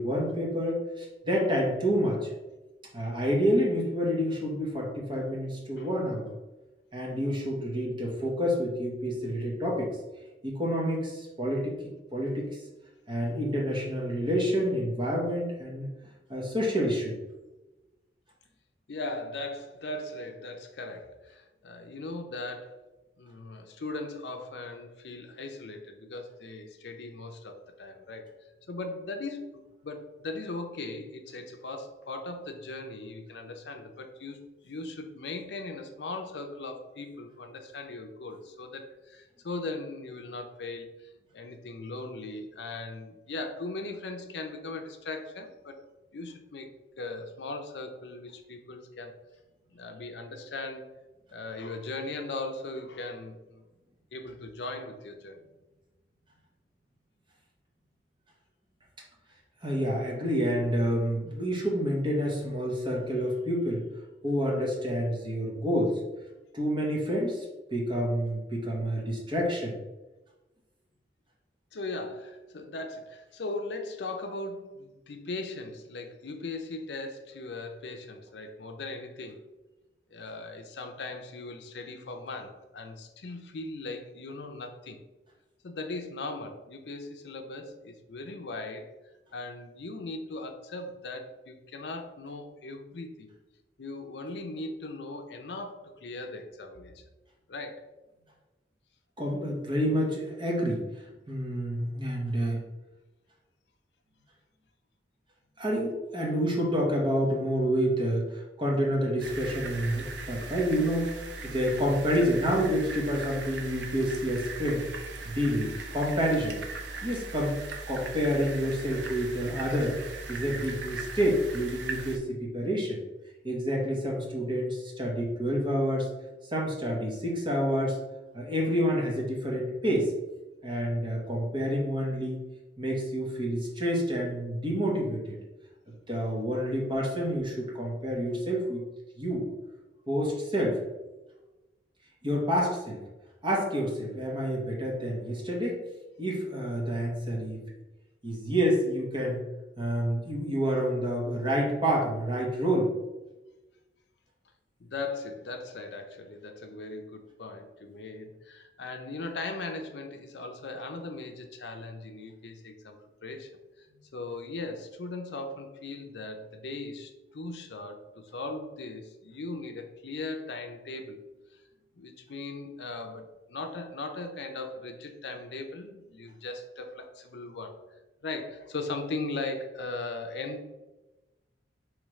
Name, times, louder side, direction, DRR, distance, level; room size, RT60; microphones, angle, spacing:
voice 1, 0.0-2.3 2.9-6.3 6.9-9.9 10.4-12.6 13.1-15.9 16.3-17.2 59.6-63.8 64.2-66.0 66.5-67.4 67.7-69.8 99.2-102.6 105.6-116.6 117.0-117.6 117.9-120.0 120.3-123.0 123.4-126.1 126.5-128.0 128.3-130.1 130.6-132.4 132.8-135.4 136.1-138.8 139.2-139.5 140.1-140.8 142.2-143.0 143.4-145.8 146.2-147.6 148.2-149.4 149.8-152.9, equal, 30° right, -2 dB, 1.0 m, -28 dB
voice 2, 18.9-22.8 23.2-28.3 28.7-45.8 46.1-46.7 47.0-49.1 49.7-50.9 51.3-53.6 54.1-55.4 71.7-79.4 80.1-85.0 85.6-88.9 89.3-93.3 93.8-97.0 97.5-97.8 154.8-163.5 164.1-168.0 168.3-171.2 172.0-177.8 178.2-180.6, left 2 dB, 70° left, 5 dB, 0.6 m, -39 dB
sound 1, 109.2-122.2, right 3 dB, 90° right, 0.6 m, -39 dB
4.9 x 3.2 x 3.1 m, 1.1 s
head